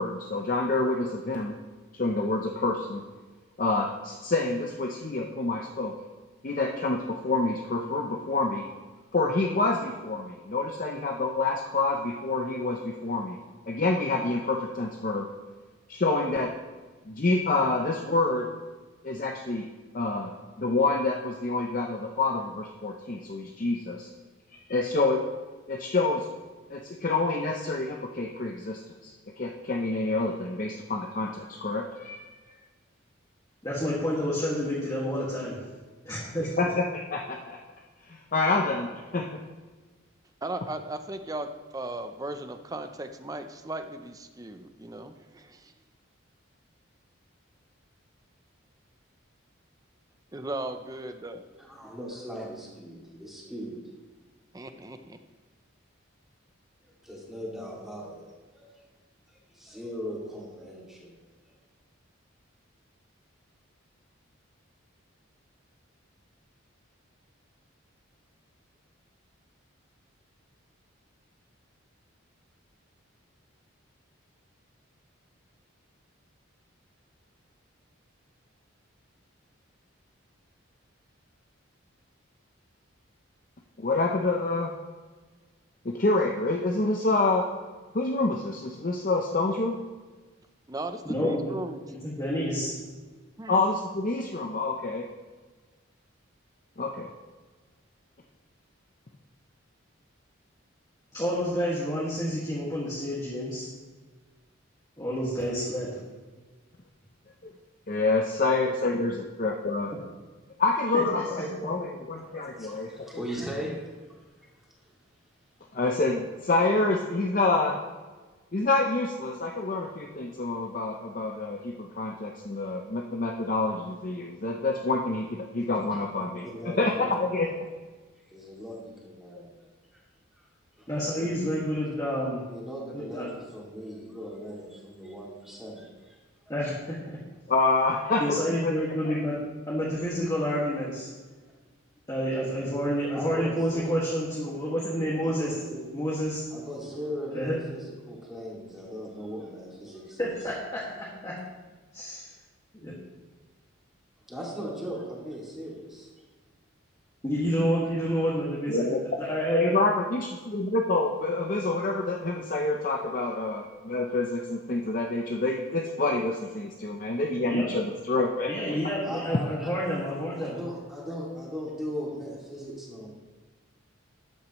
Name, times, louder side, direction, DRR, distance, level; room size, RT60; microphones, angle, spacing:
voice 1, 0.0-1.6 1.9-3.0 3.6-5.9 6.4-8.6 9.1-13.4 13.7-15.3 15.9-16.5 17.1-18.5 19.0-19.7 19.9-20.3 20.6-24.1 24.7-25.2 25.7-26.3 26.7-29.1 29.4-32.2 36.6-36.8 37.1-37.6 38.1-39.3 83.8-84.7 85.8-87.5 87.9-89.8 93.5-95.0 96.8-97.1 107.9-109.9 110.6-111.8 112.3-112.9 115.8-117.8 118.5-127.5 137.5-138.2 138.6-138.7 139.0-139.2 158.7-159.0 159.5-168.5, left 3 dB, 40° left, 1 dB, 0.6 m, -27 dB
voice 2, 33.6-35.6 36.0-36.7 91.0-91.5 91.9-92.7 101.1-103.7 105.0-106.0 130.9-132.4 132.9-133.3 136.5-136.9 138.2-139.4 139.7-141.1 142.1-145.5 145.9-146.4 147.3-147.6 150.2-151.3 151.9-152.3 152.8-152.9 157.2-158.9 159.2-159.7 167.4-167.7 168.5-170.6, equal, 20° left, -7 dB, 1.8 m, -29 dB
voice 3, 40.4-41.5 41.7-45.7 50.3-51.4 54.5-55.2 90.7-91.9 93.4-93.7, right 2 dB, 15° right, 8 dB, 0.5 m, -37 dB
voice 4, 51.6-53.8 57.0-58.3 58.5-58.7 59.3-61.2 112.3-113.8 114.0-114.1 125.6-127.6 128.3-129.5 129.9-130.0 130.3-130.5 130.8-130.9 131.2-131.5 132.5-136.1 136.5-136.6 143.1-143.9 145.2-145.9 146.5-150.3 154.3-156.1 169.0-169.8 170.4-173.1, equal, ahead, -5 dB, 2.3 m, -38 dB
13.0 x 8.8 x 3.1 m, 1.3 s
head